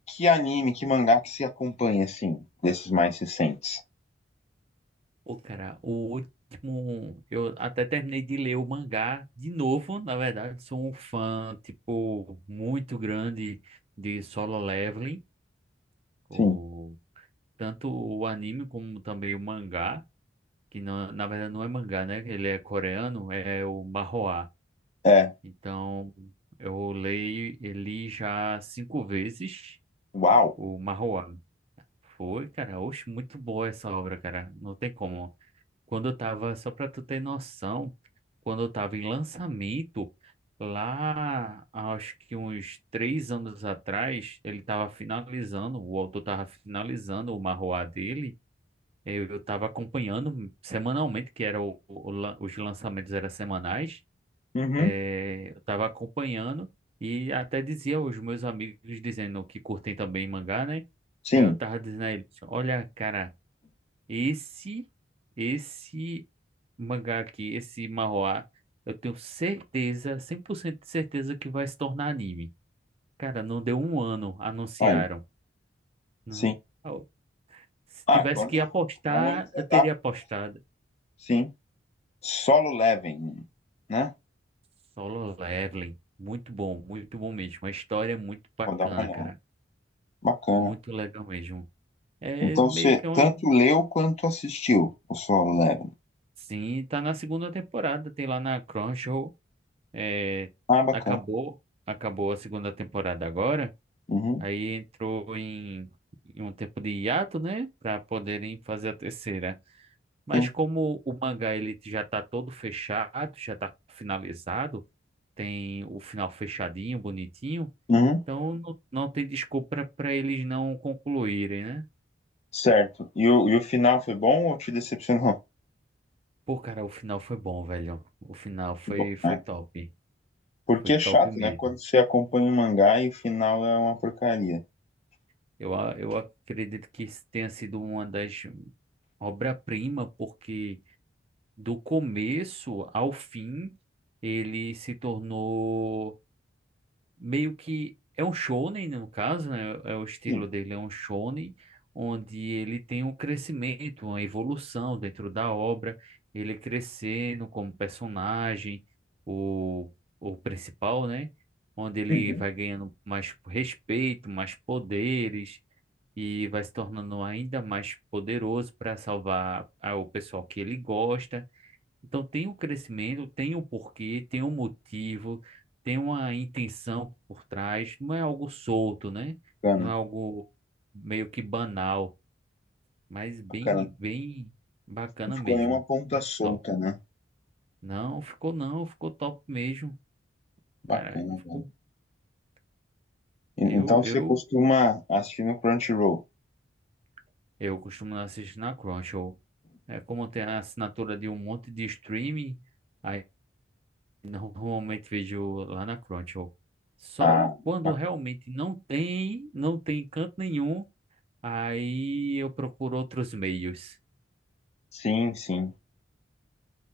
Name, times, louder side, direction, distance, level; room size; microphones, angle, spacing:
voice 1, 0.1-3.8 16.3-16.6 25.0-25.3 30.1-30.5 54.5-54.9 61.3-61.6 74.8-75.0 76.3-76.5 78.1-78.5 79.1-79.4 79.7-79.8 81.3-81.5 82.2-83.4 83.9-84.1 88.7-89.3 90.2-90.7 92.4-95.9 100.7-101.2 104.1-104.4 110.3-110.5 117.9-118.2 122.5-125.4 128.9-129.4 130.7-134.6 150.3-150.4 162.1-162.4 179.6-179.9 183.7-183.9 185.4-187.0 190.9-191.6 193.6-196.2 207.2-207.5 214.9-215.7, left 3 dB, 35° left, 0.5 m, -23 dB
voice 2, 5.3-6.3 6.6-15.2 16.3-17.2 17.6-20.0 20.7-24.5 25.6-26.3 26.6-29.8 30.6-31.4 32.2-35.3 35.9-37.9 38.5-40.1 40.6-48.3 49.1-54.0 54.8-56.7 57.0-60.8 61.3-63.3 64.1-64.8 65.4-66.2 66.8-68.4 68.9-72.5 73.2-75.2 76.3-76.5 76.8-77.0 77.5-77.6 78.1-80.6 85.0-89.4 90.5-91.6 92.2-93.3 96.5-99.3 99.9-100.5 101.1-101.5 101.9-103.7 104.4-105.9 106.3-109.6 110.3-114.8 115.4-117.7 118.3-121.8 126.5-129.9 131.0-131.6 135.6-138.7 139.2-140.8 141.6-143.8 144.2-146.2 147.2-147.9 148.2-158.8 159.3-159.9 160.2-161.3 161.8-165.6 166.2-171.7 172.1-175.6 175.9-179.3 179.7-180.5 180.9-182.1 183.1-184.5 184.9-185.8 186.4-186.6 187.8-190.0 190.9-191.2 191.5-191.7 193.7-194.4 197.6-199.3 199.9-202.6 203.0-203.2 204.2-206.5 207.0-210.9 211.4-214.0, right 3 dB, 35° right, 0.4 m, -32 dB
2.7 x 2.1 x 3.5 m
head